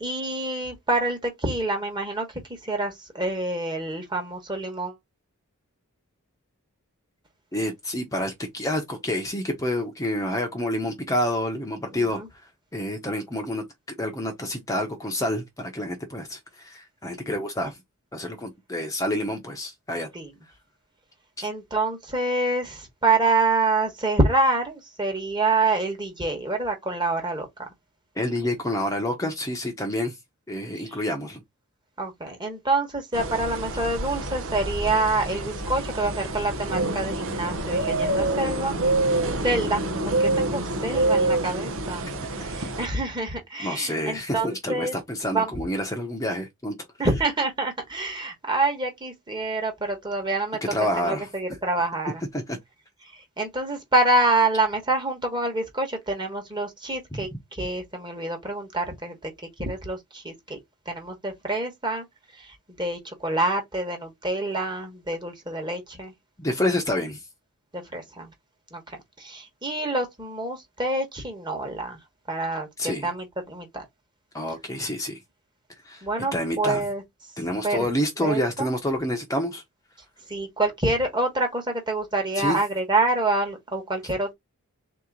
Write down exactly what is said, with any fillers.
Y para el tequila, me imagino que quisieras eh, el famoso limón. Eh, sí, para el tequila, ah, ok, sí, que puede que haya como limón picado, limón partido, Ujú. eh, también como alguna, alguna tacita, algo con sal, para que la gente pueda, a la gente que le gusta hacerlo con eh, sal y limón, pues, allá. Sí. Entonces, para cerrar, sería el D J, ¿verdad? Con la hora loca. El D J con la hora loca, sí, sí, también eh, incluyámoslo. Ok, entonces ya para la mesa de dulces sería el bizcocho que va a ser con la temática de gimnasio y leyenda selva. Zelda, ¿por qué tengo selva en la cabeza? No sé, tal vez estás Entonces, pensando vamos. como en ir a hacer algún viaje pronto. Ay, ya quisiera, pero todavía no Hay me que toca y tengo que trabajar. seguir trabajando. Entonces, para la mesa junto con el bizcocho tenemos los cheesecake, que se me olvidó preguntarte de qué quieres los cheesecake. Tenemos de fresa, de chocolate, de Nutella, de dulce de leche, De fresa está bien. de fresa. Ok. Y los mousse de chinola, para que sea Sí, mitad y mitad. ok, sí, sí. Bueno, Mitad de mitad. pues Tenemos todo listo, ya perfecto. tenemos todo lo que necesitamos. Si cualquier otra cosa que te gustaría Sí, agregar o, al- o cualquier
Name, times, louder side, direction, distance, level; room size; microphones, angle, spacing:
voice 1, 0.0-2.3 2.6-4.9 11.9-12.3 20.1-20.3 21.4-27.7 30.8-31.0 32.0-38.7 39.4-44.9 45.3-45.5 47.0-50.6 51.0-52.2 53.1-59.3 59.6-60.6 60.8-62.0 62.4-66.1 67.7-68.3 68.7-72.0 72.3-73.9 76.0-77.0 77.6-77.9 78.2-78.7 80.3-84.3, right 2 dB, 20° right, 1.4 m, -27 dB
voice 2, 7.5-12.2 12.7-13.6 14.0-17.8 18.1-20.1 28.2-30.2 30.5-31.4 43.6-46.7 50.7-51.3 52.3-52.6 57.1-57.2 66.4-67.2 72.8-73.1 74.3-75.2 75.8-76.0 76.3-76.8 77.4-79.6 82.4-82.6, left 1 dB, 15° left, 0.9 m, -28 dB
sound 1, 33.1-42.9, right 2 dB, 65° right, 0.8 m, -27 dB
3.7 x 3.0 x 3.7 m
head